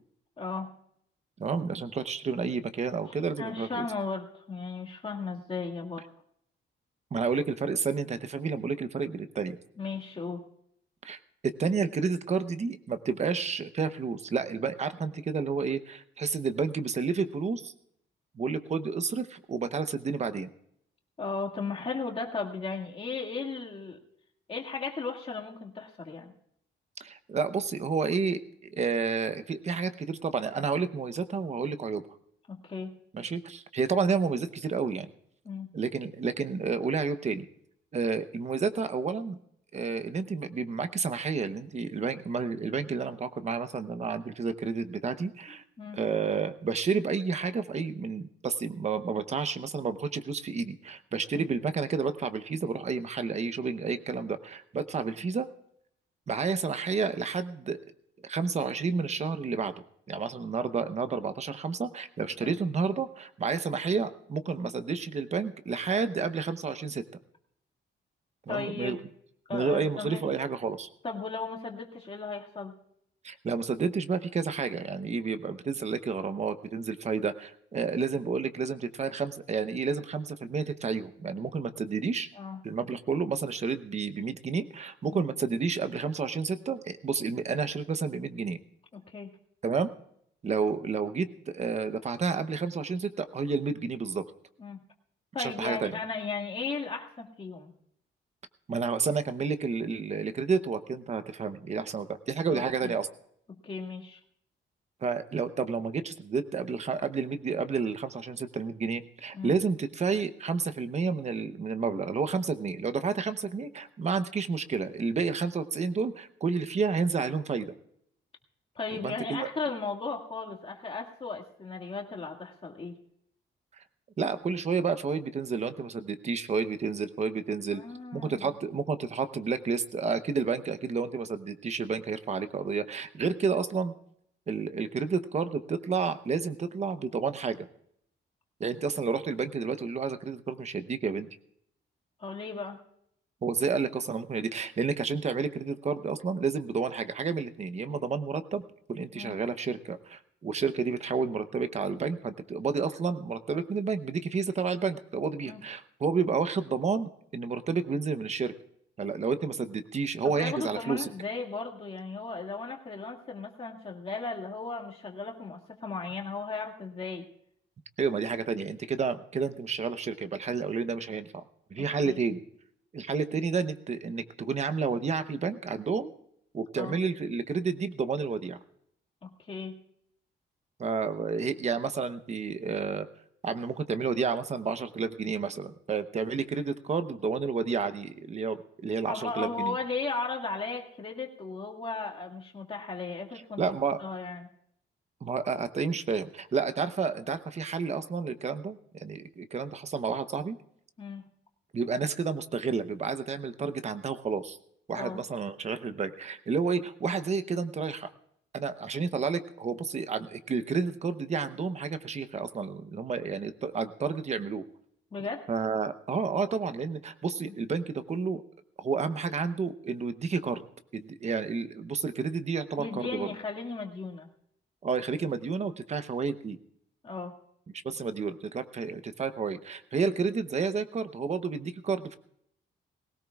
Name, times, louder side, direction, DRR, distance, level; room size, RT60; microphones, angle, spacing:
voice 1, 0.4-0.7 3.4-6.1 9.8-10.4 21.2-24.0 24.5-26.3 32.5-32.9 35.5-35.7 45.5-46.0 51.4-51.5 62.4-62.5 68.5-69.0 69.5-70.3 71.0-72.7 82.3-82.6 85.0-85.2 88.9-89.3 94.6-94.8 95.3-97.7 102.5-102.9 103.5-104.2 109.3-109.5 118.8-123.0 127.7-128.5 142.2-142.8 149.1-149.4 155.5-155.6 160.3-167.3 171.8-172.2 176.8-176.9 179.2-179.8 189.1-193.7 194.0-194.5 201.0-201.3 205.0-205.2 215.1-215.5 222.8-224.3 227.0-227.4, left 4 dB, 30° left, 0 dB, 2.0 m, -36 dB
voice 2, 1.4-3.9 7.1-9.6 11.0-17.7 18.3-20.5 27.0-32.0 33.1-35.1 35.7-37.5 37.9-39.4 39.7-45.6 45.9-55.5 56.3-57.8 58.2-59.7 60.1-67.0 68.5-69.0 69.5-70.9 73.2-82.3 82.6-88.6 89.6-89.9 90.4-94.2 95.4-95.9 98.7-103.1 105.0-117.7 118.9-119.5 124.2-127.8 128.1-133.9 134.5-137.7 138.6-141.3 143.4-158.5 159.0-161.1 168.0-171.4 171.7-172.4 172.9-176.1 176.5-178.6 180.8-183.1 183.4-188.6 188.8-189.8 193.6-194.0 195.2-200.6 201.7-204.6 204.9-208.1 208.5-214.6 215.5-218.4 218.8-220.6 220.9-223.3 224.8-226.6 227.8-232.2, right 5 dB, 35° right, 11 dB, 0.8 m, -30 dB
20.0 x 18.0 x 2.4 m, 0.70 s
wide cardioid pair, 170°, 20 cm